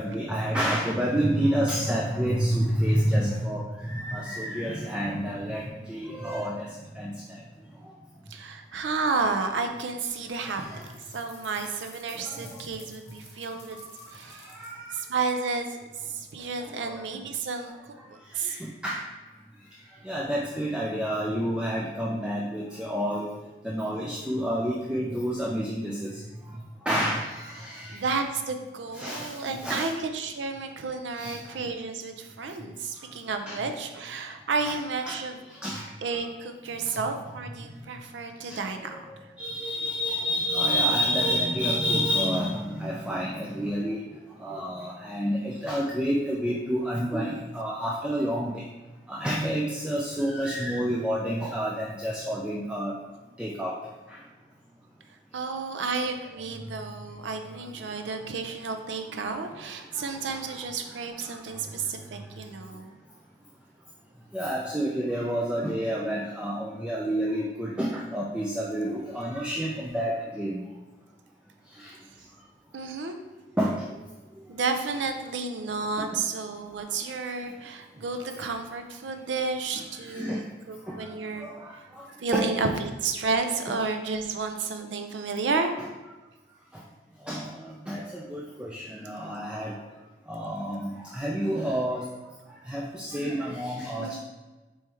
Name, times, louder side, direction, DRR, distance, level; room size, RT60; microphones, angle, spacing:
voice 1, 0.0-5.6 5.9-7.4 10.4-10.8 12.3-12.6 14.6-14.9 16.9-17.0 18.4-19.0 20.0-23.2 23.6-26.1 26.9-28.0 28.9-29.9 31.1-31.4 33.5-33.6 34.7-34.8 35.1-35.2 35.6-35.9 38.5-38.6 38.9-44.0 44.4-48.6 49.1-52.9 53.4-53.8 60.3-60.4 64.3-70.6 73.6-73.8 76.0-76.1 80.1-80.4 80.9-81.0 81.4-82.0 82.3-82.5 83.7-83.8 87.3-89.7 90.3-92.1 92.7-94.1, equal, 5° right, -4 dB, 0.3 m, -29 dB
voice 2, 8.3-10.8 11.1-13.8 14.1-14.6 14.9-15.8 16.1-17.9 18.3-18.6 27.9-35.4 36.0-39.0 55.3-62.9 72.7-73.2 74.5-81.5 82.2-85.8 94.0-94.1, right 4 dB, 85° right, 6 dB, 0.5 m, -31 dB
sound 1, 10.0-14.9, left 4 dB, 65° left, 0.9 m, -51 dB
4.5 x 3.1 x 3.4 m, 1.2 s
head